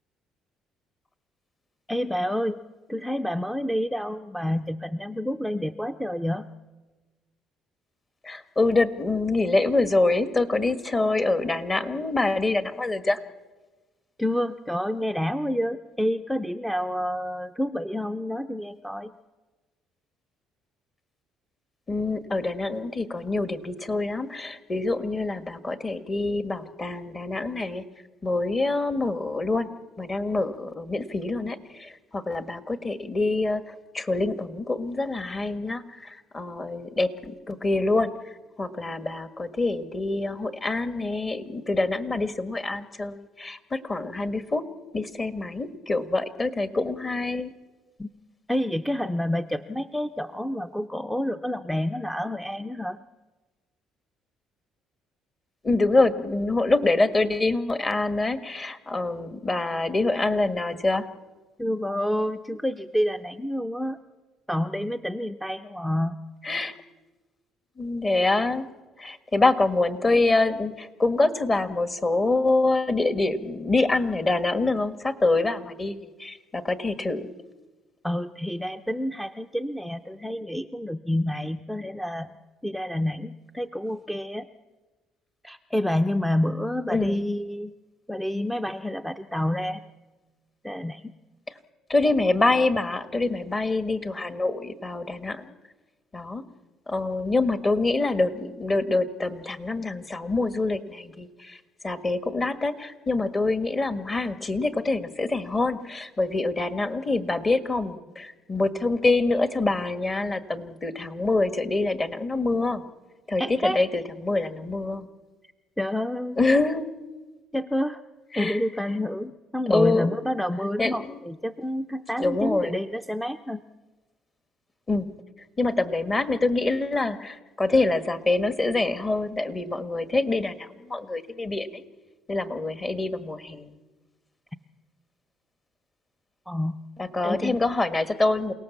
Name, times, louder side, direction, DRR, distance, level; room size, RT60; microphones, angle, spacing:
voice 1, 1.9-2.6 2.9-6.5 14.2-19.1 48.0-48.1 48.5-53.0 61.6-64.0 64.5-66.2 78.0-82.3 82.6-84.5 85.4-87.7 88.1-89.8 90.6-91.1 113.4-113.8 115.8-116.4 117.5-118.0 118.3-123.6 136.5-136.8 137.2-137.6, left 1 dB, 5° left, 8 dB, 0.7 m, -28 dB
voice 2, 8.2-13.2 21.9-27.8 28.2-29.7 30.0-44.6 44.9-47.5 55.6-61.1 66.4-66.8 67.8-68.7 69.0-77.3 86.9-87.3 91.9-95.5 96.1-96.4 96.9-112.8 113.3-115.1 116.4-116.9 118.3-118.6 119.7-120.2 120.8-121.2 122.2-122.7 124.9-125.1 125.6-131.8 132.3-133.8 137.0-138.5, left 2 dB, 25° left, 10 dB, 1.6 m, -25 dB
28.0 x 18.0 x 7.3 m, 1.2 s
cardioid pair, 95°, 0 cm